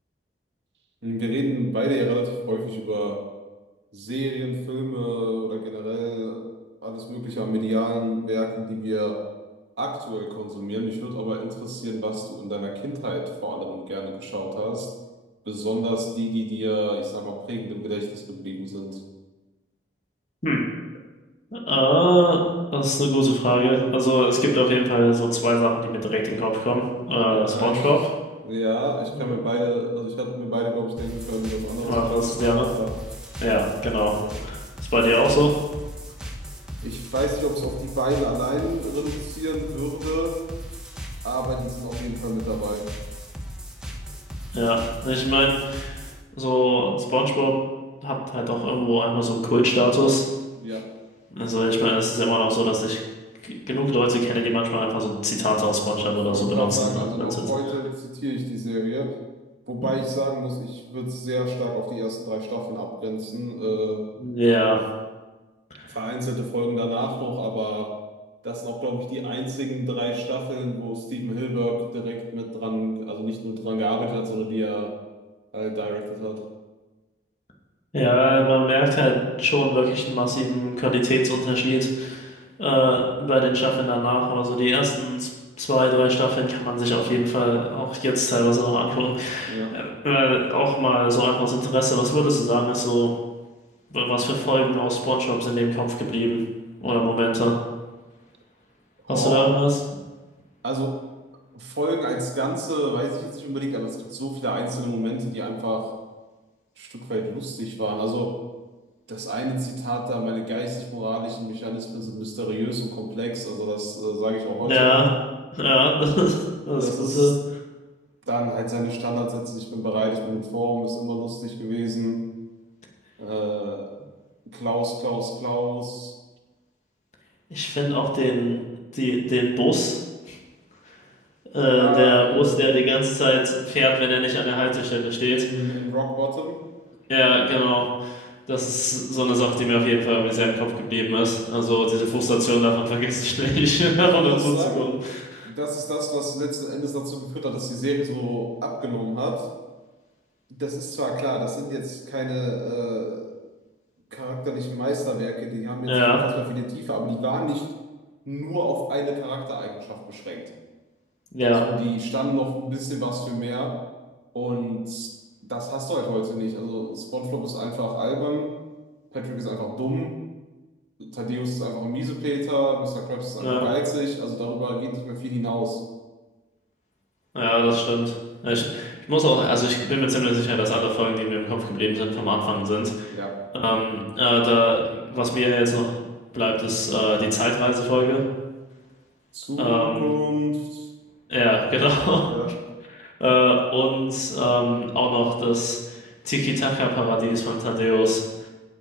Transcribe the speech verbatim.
Wir reden beide ja relativ häufig über Serien, Filme oder generell alles Mögliche an medialen Werken, die wir aktuell konsumieren. Mich würde aber interessieren, was du in deiner Kindheit vor allem gerne geschaut hast. Besonders die, die dir, ich sag mal, prägend im Gedächtnis geblieben sind. Hm. Ah, das ist eine gute Frage. Also es gibt auf jeden Fall so zwei Sachen, die mir direkt in den Kopf kommen. Äh, Ja, SpongeBob ich, ja, ich kann mir beide, also ich hatte mir beide, glaube ich, denken können, was anderes war vielleicht, das, aber ja. ja. Ja, genau. Ist bei dir auch so? Ich weiß nicht, ob es auf die beiden allein reduzieren würde, aber die sind auf jeden Fall mit dabei. Ja, ich meine, so SpongeBob hat halt auch irgendwo einmal so einen Kultstatus. Ja, Also ich meine, es ist immer noch so, dass ich g- genug Leute kenne, die manchmal einfach so Zitate aus SpongeBob oder ich so wollte gerade sagen, benutzen. also Wenn's noch jetzt, heute zitiere ich die Serie, wobei ich sagen muss, ich würde es sehr stark auf die ersten drei Staffeln abgrenzen. Äh, ja, vereinzelte Folgen danach noch, aber das sind auch, glaube ich, die einzigen drei Staffeln, wo Steven Hilberg direkt mit dran, also nicht nur dran gearbeitet hat, sondern die er halt directed hat. ja, man merkt halt schon wirklich einen massiven Qualitätsunterschied äh, bei den Staffeln danach. Also die ersten zwei, drei Staffeln kann man sich auf jeden Fall auch jetzt teilweise noch angucken. Ja. Äh, auch mal so einfach aus Interesse, was würdest du sagen, ist so, was für Folgen aus SpongeBob sind dir im Kopf geblieben? Oder Momente? Hast du da Boah. irgendwas? Also Folgen als Ganze weiß ich jetzt nicht unbedingt, aber es gibt so viele einzelne Momente, die einfach ein Stück weit lustig waren. Also das eine Zitat da, meine geistig-moralischen Mechanismen sind mysteriös und komplex, also das äh, sage ich auch heute noch. Ja, ja, das Das ist ist Gute. dann halt seine Standardsätze, ich bin bereit, ich bin in Form, ist immer lustig gewesen. Äh, Klaus, Klaus, Klaus. Ich finde auch den, die, den Bus, äh, der Ja, Bus, der die ganze Zeit fährt, wenn er nicht an der Haltestelle steht. in, in Rock Bottom. Ja, genau. Das ist so eine Sache, die mir auf jeden Fall irgendwie sehr im Kopf geblieben ist. Also diese Frustration davon vergesse ich nicht, Ich davon würde auch dazu zu kommen. sagen, das ist das, was letzten Endes dazu geführt hat, dass die Serie so abgenommen hat. Das ist zwar klar, das sind jetzt keine äh, charakterlichen Meisterwerke, die haben jetzt Ja, unfassbar viele Tiefe, aber die waren nicht nur auf eine Charaktereigenschaft beschränkt. Also ja, die standen noch ein bisschen was für mehr und das hast du halt heute nicht. Also SpongeBob ist einfach albern, Patrick ist einfach dumm, Thaddeus ist einfach ein Miesepeter, Mister Krabs ist einfach ja. geizig, also darüber geht nicht mehr viel hinaus. Ja, das stimmt. Ich, ich muss auch, also ich bin mir ziemlich sicher, dass alle Folgen, die mir im Kopf geblieben sind, vom Anfang sind. Ja, Ähm, äh, da, was mir jetzt noch bleibt, ist äh, die Zeitreisefolge. Ähm, Zukunft, ja, genau. ja, Äh, und ähm, auch noch das Tiki-Taka-Paradies von Thaddeus.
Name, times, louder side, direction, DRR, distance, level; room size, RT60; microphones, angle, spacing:
voice 1, 1.0-3.2 3.9-6.4 6.8-9.2 9.8-14.9 15.5-19.0 27.3-27.9 28.4-32.9 34.0-34.4 36.8-40.4 41.2-42.9 50.6-50.9 56.3-59.1 59.7-64.1 65.9-67.9 68.4-75.0 75.5-76.4 89.5-89.8 99.0-99.5 100.6-101.0 101.5-105.9 106.8-108.4 109.1-115.1 116.8-117.3 118.3-122.2 123.2-123.9 124.5-126.1 131.7-132.7 135.3-136.6 144.2-144.9 145.4-149.5 150.5-153.4 154.1-157.7 158.3-160.4 161.6-163.8 164.3-165.2 165.5-168.5 169.1-170.2 171.0-175.8 183.1-183.4 189.3-190.9 192.3-192.5, right 1 dB, 85° right, 2 dB, 2.2 m, -27 dB
voice 2, 21.5-22.4 22.7-28.0 29.1-29.4 31.8-32.7 33.4-34.1 34.4-34.6 34.9-35.6 44.5-46.0 46.4-47.5 48.0-50.3 51.4-53.0 53.4-57.3 59.8-59.9 64.2-64.8 77.9-85.3 85.6-93.1 93.9-96.4 96.8-97.6 99.1-99.7 114.6-115.1 115.5-117.3 127.5-128.6 128.9-130.0 130.3-130.4 131.5-135.7 137.1-145.5 155.9-156.2 161.3-161.6 173.4-173.6 177.3-178.1 178.4-183.2 183.5-184.8 185.1-186.0 186.3-188.2 189.6-190.1 191.3-192.3 193.2-198.2, equal, 40° left, 0 dB, 2.5 m, -22 dB
sound 1, 31.0-46.2, equal, 5° right, 1.4 m, -37 dB
16.0 x 8.1 x 5.5 m, 1.2 s
head